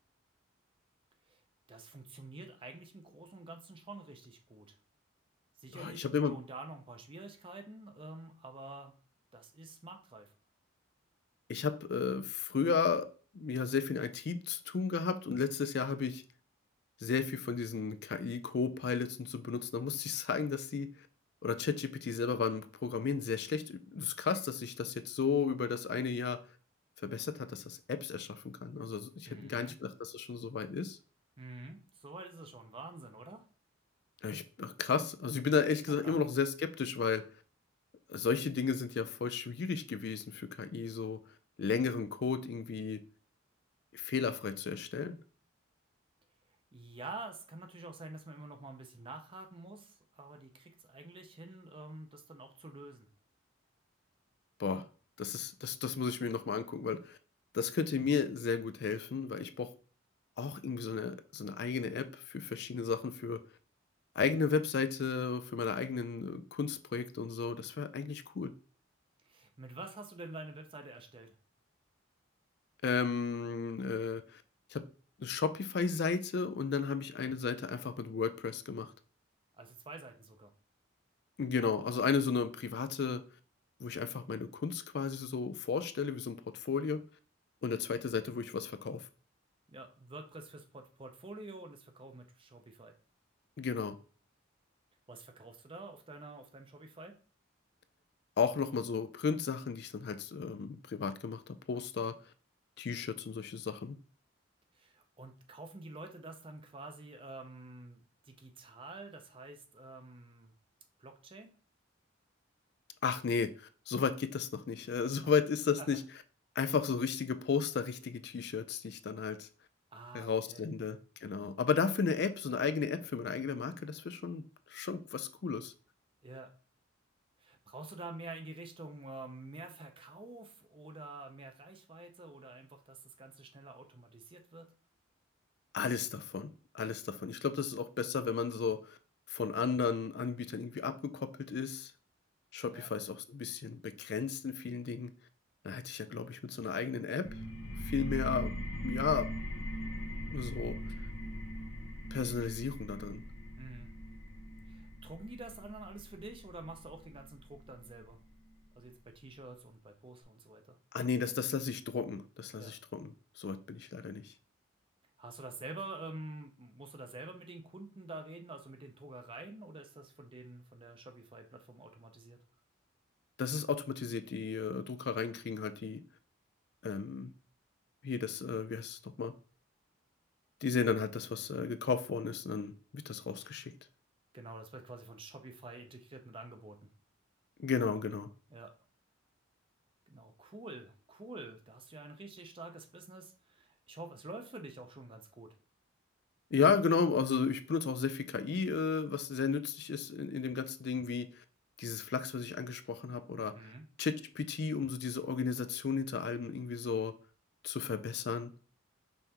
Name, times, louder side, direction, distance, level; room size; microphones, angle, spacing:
voice 1, 1.7-4.8 5.6-8.9 9.3-10.3 29.3-29.8 31.4-33.4 36.0-36.2 46.7-53.1 69.2-71.3 79.6-80.5 89.7-92.9 95.1-97.2 104.7-110.5 111.0-111.5 115.2-115.3 115.8-116.0 119.9-120.7 126.2-126.5 127.4-134.7 142.7-142.9 153.6-153.9 154.7-158.2 158.8-160.8 162.6-162.7 165.2-172.4 184.3-186.9 188.5-188.7 190.1-195.5 203.5-203.9, right 2 dB, 25° right, 0.6 m, -48 dB
voice 2, 5.7-6.4 11.5-13.1 13.3-16.2 17.0-20.9 21.4-26.4 27.0-31.0 34.2-37.2 38.1-41.2 41.6-43.0 43.9-45.2 54.6-54.8 55.2-57.2 57.5-59.7 60.4-63.4 64.2-68.5 72.8-74.4 74.7-74.8 75.2-78.9 81.4-83.2 83.8-87.0 87.6-89.0 93.6-94.0 98.4-102.1 102.8-104.0 113.0-116.0 116.6-119.5 120.1-124.4 124.7-125.7 135.7-136.5 136.7-139.0 139.3-141.9 142.5-145.1 145.6-147.3 147.8-148.6 148.8-149.3 150.3-150.8 152.1-153.2 160.9-164.3 173.4-176.0 176.8-177.3 178.0-179.3 180.6-183.7 187.6-188.3 196.5-201.3 201.8-203.5 204.0-207.1 207.6-208.5, left 5 dB, 55° left, 0.4 m, -34 dB
sound 1, 147.2-158.6, equal, 90° left, 0.8 m, -41 dB
5.4 x 3.4 x 2.9 m
head